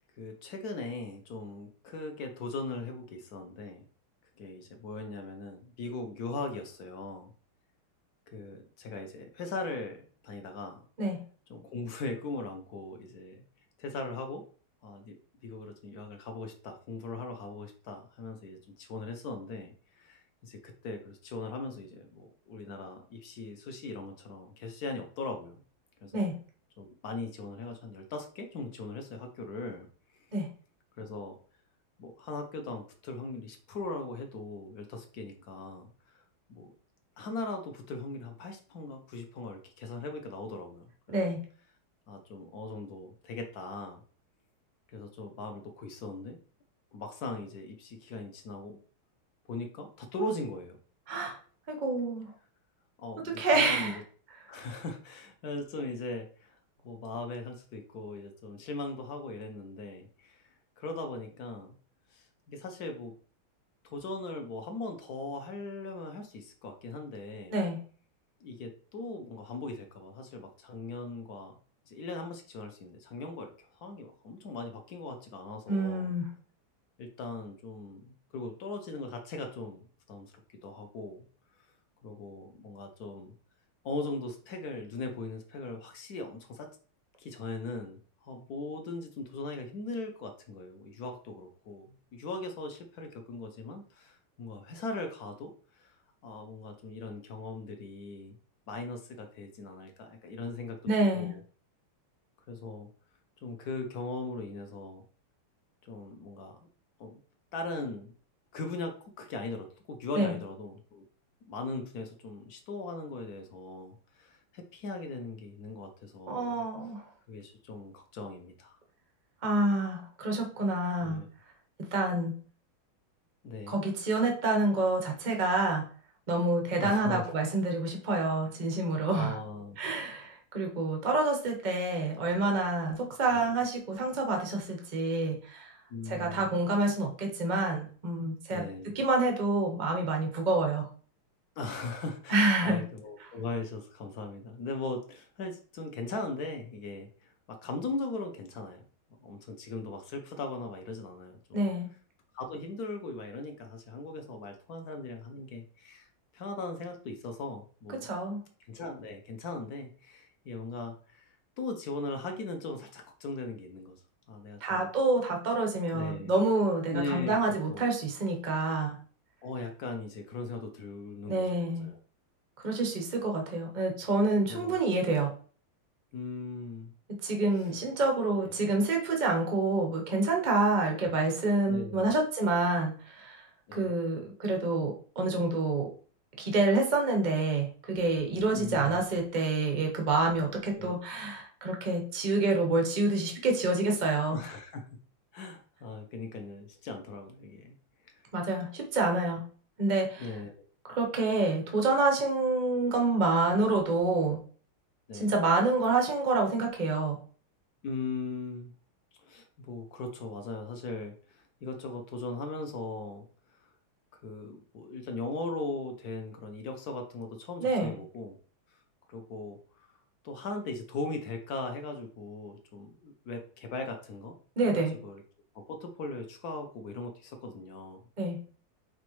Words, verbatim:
그 최근에 좀 크게 도전을 해 본 게 있었는데 그게 이제 뭐였냐면은 미국 유학이었어요. 그 제가 이제 회사를 다니다가 네. 좀 공부의 꿈을 안고 이제 퇴사를 하고 '아 미 미국으로 좀 유학을 가 보고 싶다. 공부를 하러 가 보고 싶다.' 하면서 이제 좀 지원을 했었는데 이제 그때 그래서 지원을 하면서 이제 뭐 우리나라 입시, 수시 이런 것처럼 개수 제한이 없더라고요. 그래서 네. 좀 많이 지원을 해 가지고 한 열다섯 개 정도 지원을 했어요, 학교를. 네. 그래서 뭐 한 학교당 붙을 확률이 십 퍼센트라고 해도 열다섯 개니까 뭐 하나라도 붙을 확률이 한 팔십 퍼센트인가 구십 퍼센트인가 이렇게 계산을 해 보니까 나오더라고요. 그래서 네. '아 좀 어느 정도 되겠다.' 그래서 좀 마음을 놓고 있었는데 막상 이제 입시 기간이 지나고 보니까 다 떨어진 거예요. 아이고. 어 그래서 어떡해. 좀 그래서 좀 이제 뭐 마음의 상처도 있고 이제 좀 실망도 하고 이랬는데 그러다 보니까 이게 사실 뭐 도전을 뭐 한 번 더 하려면 할 수 있을 것 같긴 한데 네. 이게 또 뭔가 반복이 될까 봐 사실 막 작년과 이제 일 년에 한 번씩 지원할 수 있는데 작년과 이렇게 상황이 막 엄청 많이 바뀐 것 같지가 않아서 음. 일단 좀 그리고 떨어지는 것 자체가 좀 부담스럽기도 하고 그리고 뭔가 좀 어느 정도 스펙을 눈에 보이는 스펙을 확실히 엄청 쌓기 전에는 아 뭐든지 좀 도전하기가 힘들 것 같은 거예요. 뭐 유학도 그렇고 유학에서 실패를 겪은 거지만 뭔가 회사를 가도 '아 뭔가 좀 이런 경험들이 마이너스가 되진 않을까?' 약간 이런 생각도 네. 들고 그래서 좀 그 경험으로 인해서 좀 뭔가 어 다른 그 분야 꼭 그게 아니더라도 꼭 유학이 네. 아니더라도 좀 많은 분야에서 좀 시도하는 거에 대해서 회피하게 되는 게 있는 것 같아서 어. 그게 저 좀 걱정입니다. 아 그러셨구나. 네. 일단 네. 거기 지원했다는 거 자체가 너무 대단하다고 말씀드리고 싶어요, 진심으로. 아. 그리고 떨어졌을 때 얼마나 속상하시고 상처받으셨을지 제가 다 음. 공감할 수는 없겠지만 음 제가 네. 듣기만 해도 마음이 많이 무거워요. 아이고 공감해 주셔서 감사합니다. 근데 뭐 사실 좀 괜찮은데 이게 막 감정적으로는 괜찮아요. 막 엄청 지금도 막 슬프다거나 막 이러진 않아요. 좀 네. 가도 힘들고 막 이러니까 사실 한국에서 말 통하는 사람들이랑 하는 게 편하다는 생각도 있어서 뭐 그쵸. 괜찮은데 괜찮은데 이게 뭔가 또 지원을 하기는 좀 살짝 걱정되는 게 있는 거죠. 아 내가 다 좀 또 다 떨어지면 네. 너무 내가 네 감당하지 그쵸. 못할 수 있으니까. 어 약간 이제 그런 생각도 드는 거죠. 네. 맞아요. 그러실 수 있을 것 같아요. 예 저는 네. 충분히 이해돼요. 음. 지금 심적으로 네. 지금 슬프지 않고 뭐 "괜찮다." 이렇게 말씀은 네. 하셨지만 네. 그 그래도 어느 정도 기대를 했었는데 그게 이루어지지 음. 않았을 때의 그 마음이 어떻게 네. 또 그렇게 지우개로 뭘 지우듯이 쉽게 지워지겠어요. 아 그니깐요. 쉽지 않더라고요 이게. 맞아요. 쉽지 않아요. 근데 네. 그렇게 도전하신 것만으로도 네. 진짜 많은 걸 하신 거라고 생각해요. 음. 뭐 그렇죠. 맞아요. 사실 이것저것 도전하면서 그 뭐 일단 영어로 된 그런 이력서 같은 것도 처음 작성해 네. 보고 그리고 또 하는데 이제 '도움이 될까?' 해 가지고 좀 웹 개발 같은 거 해 네네. 가지고 이렇게 어 포트폴리오에 추가하고 뭐 이런 것도 있었거든요. 네.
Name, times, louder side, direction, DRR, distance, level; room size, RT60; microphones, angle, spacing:
voice 1, 0.2-3.8 4.4-7.3 8.3-10.8 11.5-13.4 13.8-14.4 14.8-15.2 15.4-25.6 26.0-26.3 26.8-29.9 31.0-31.4 32.0-36.2 36.5-36.7 37.2-41.3 42.1-44.0 44.9-46.4 46.9-48.8 49.5-50.8 53.0-54.0 54.5-56.5 56.8-60.4 60.8-61.8 62.1-63.1 63.8-67.6 68.4-71.5 71.9-76.1 77.0-80.3 80.6-81.2 82.0-83.3 83.8-86.7 87.2-95.5 95.8-95.9 96.2-98.4 98.7-101.4 102.5-102.9 103.4-105.0 105.8-106.6 107.0-107.2 107.5-108.1 108.5-111.0 111.5-116.6 117.3-118.8 121.0-121.3 123.4-123.8 126.8-127.3 129.1-129.8 133.3-133.5 135.9-136.5 138.5-138.9 141.6-148.8 149.2-151.7 152.3-156.1 156.3-158.1 158.7-161.3 161.6-164.0 164.3-164.9 165.9-166.3 166.9-167.4 167.7-167.8 169.4-172.0 174.5-174.8 176.1-176.9 177.6-177.7 178.4-178.6 180.9-181.1 181.7-182.2 183.7-184.0 188.5-189.0 190.8-191.0 194.3-194.9 195.3-197.8 198.0-198.2 200.2-200.6 205.1-205.3 207.8-208.7 209.2-213.3 213.6-213.7 214.2-218.4 219.1-219.9 220.2-224.4 224.7-225.2 225.5-228.0, left 3 dB, 65° left, 5 dB, 1.0 m, -39 dB
voice 2, 41.1-41.4 51.1-51.4 51.7-52.3 53.2-54.0 67.5-67.8 75.7-76.3 100.9-101.4 110.1-110.3 116.3-117.0 119.4-121.2 121.8-122.4 123.7-125.8 126.3-129.3 129.8-135.7 136.1-140.9 142.3-142.8 151.5-151.9 158.0-158.4 164.6-169.0 171.3-171.9 172.6-175.3 177.1-183.4 183.7-185.9 186.4-194.4 198.3-199.4 199.8-200.3 200.9-204.4 205.2-207.2 217.6-217.9 224.6-224.9 228.2-228.4, right 2 dB, 80° right, 2 dB, 0.4 m, -28 dB
5.1 x 3.4 x 3.0 m, 0.41 s
omnidirectional pair, 2.4 m